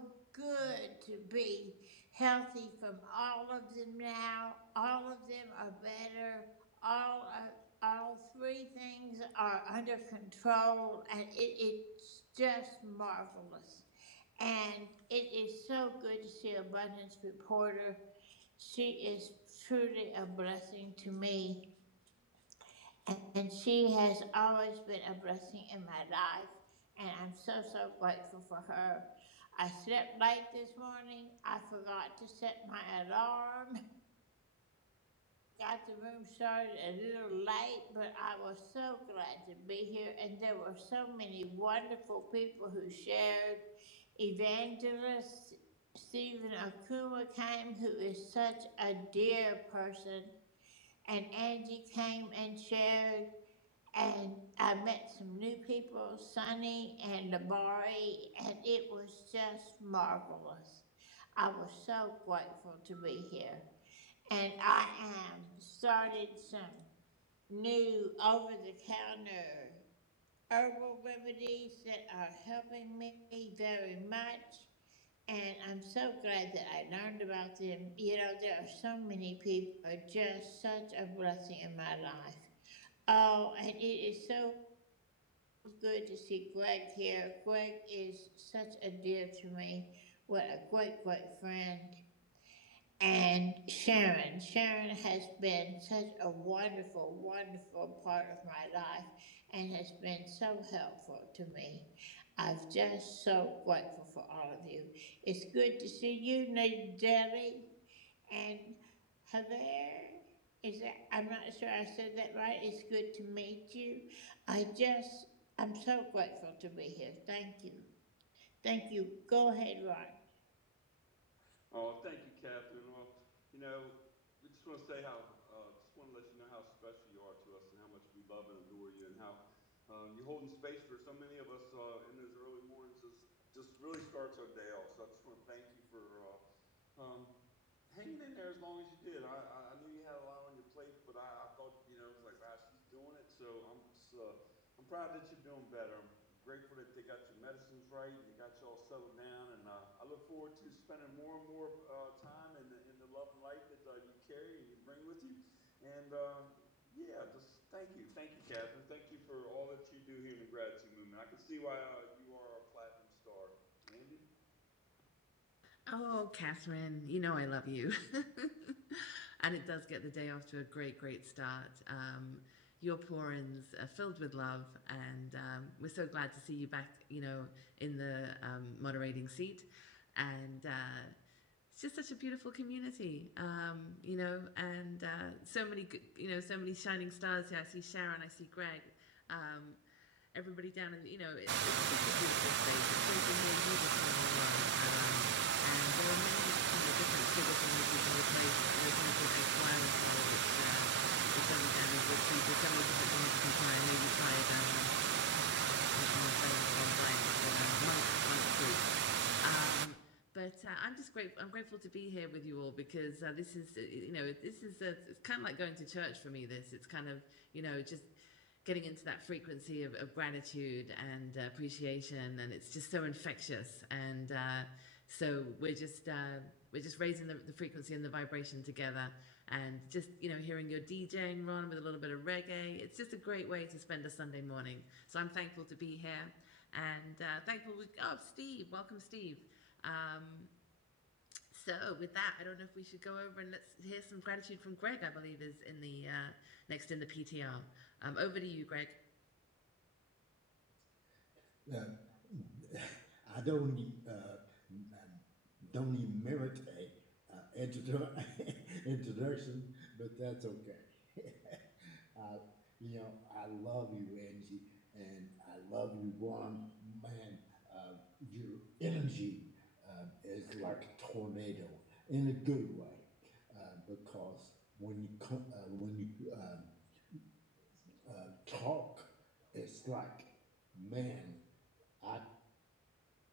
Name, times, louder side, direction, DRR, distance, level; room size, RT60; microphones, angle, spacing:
voice 1, 0.0-6.4 6.8-7.5 7.8-11.7 12.0-17.9 18.2-18.3 18.6-21.6 22.6-26.5 27.0-29.0 29.3-33.8 35.6-45.6 45.9-50.3 50.7-50.8 51.1-53.3 53.9-63.6 63.9-66.8 67.5-69.8 70.5-74.6 75.3-82.3 82.7-84.5 85.6-91.9 92.5-107.6 107.9-108.7 109.3-110.2 110.6-115.3 115.6-117.8 118.6-120.1, right 4 dB, 75° right, 8 dB, 1.2 m, -38 dB
voice 2, 121.4-124.0 124.4-129.6 129.9-133.2 133.5-136.4 137.0-137.3 137.9-144.3 144.8-163.5 163.8-164.2, equal, 20° left, 0 dB, 2.8 m, -53 dB
voice 3, 165.6-181.4 181.7-240.5 241.5-248.9, left 5 dB, 55° left, 12 dB, 0.5 m, -44 dB
sound 1, 191.5-209.9, right 8 dB, 50° right, 0.5 m, -34 dB
voice 4, 251.4-255.2 255.6-256.9 257.3-262.4 262.8-276.7 276.9-277.2 277.7-279.1 279.5-280.1 280.7-281.4 282.0-282.2, right 2 dB, 30° right, 0 dB, 1.1 m, -45 dB
13.5 x 12.0 x 6.4 m, 0.73 s
head